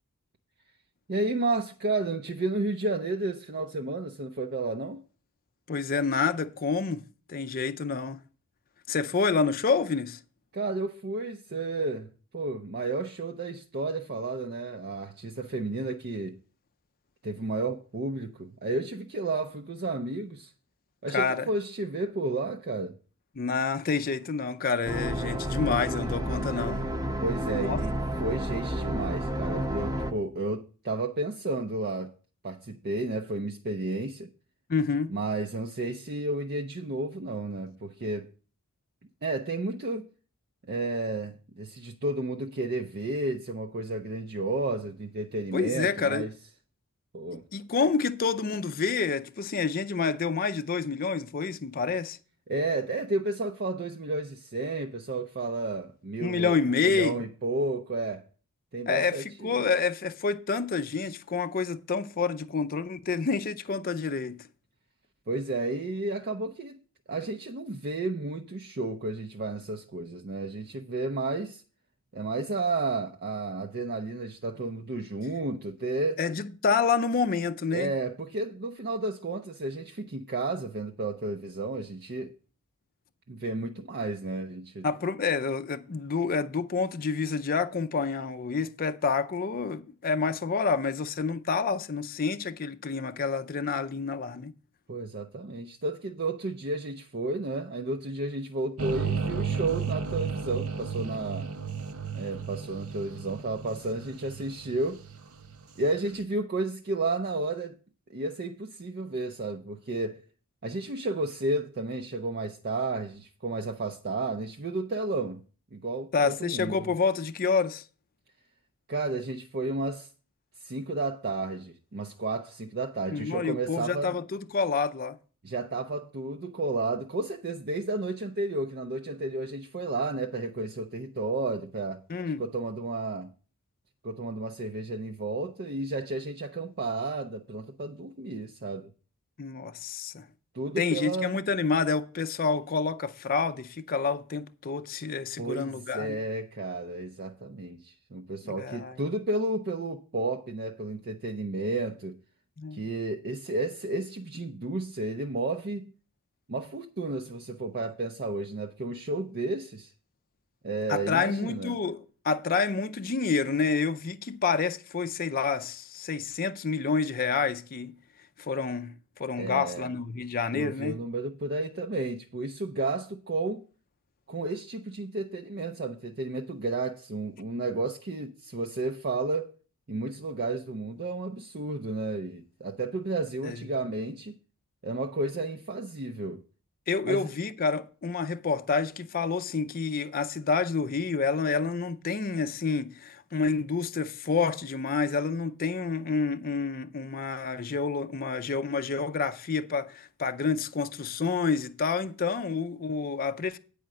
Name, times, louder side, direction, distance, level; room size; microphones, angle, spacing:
voice 1, 1.1-5.0 10.5-12.1 12.3-16.4 17.2-20.5 21.0-22.9 27.2-32.1 32.4-34.3 35.1-38.3 39.2-40.1 40.7-46.3 47.1-47.4 52.5-58.2 58.7-59.5 65.3-66.8 67.1-71.6 72.1-76.2 77.7-82.3 83.3-84.9 94.9-101.5 102.1-105.0 105.8-107.8 108.1-110.2 110.6-115.4 115.7-116.9 118.9-120.1 120.6-124.2 125.4-132.0 132.4-133.3 134.0-138.9 140.5-141.4 145.4-152.2 152.7-155.9 156.5-159.9 160.6-161.8 169.4-169.9 170.5-173.6 174.3-179.5 179.9-184.4 184.8-186.4 187.0-187.3, right 2 dB, 45° right, 0.6 m, -32 dB
voice 2, 5.7-7.0 7.3-8.2 8.9-10.2 21.1-21.4 23.4-26.8 27.5-27.8 34.7-35.1 45.5-46.2 47.5-52.2 56.2-57.1 58.9-64.4 76.2-77.9 84.8-94.5 116.1-117.8 123.1-125.2 132.1-132.4 139.4-140.2 140.8-146.2 148.4-148.9 152.6-152.8 160.9-167.9 168.4-168.9 169.2-171.0 183.4-183.6 186.9-203.6, left 5 dB, 40° left, 0.5 m, -28 dB
sound 1, 24.9-30.1, right 1 dB, 15° right, 0.8 m, -31 dB
sound 2, 98.8-105.9, right 5 dB, 70° right, 0.9 m, -34 dB
9.4 x 5.0 x 7.6 m
head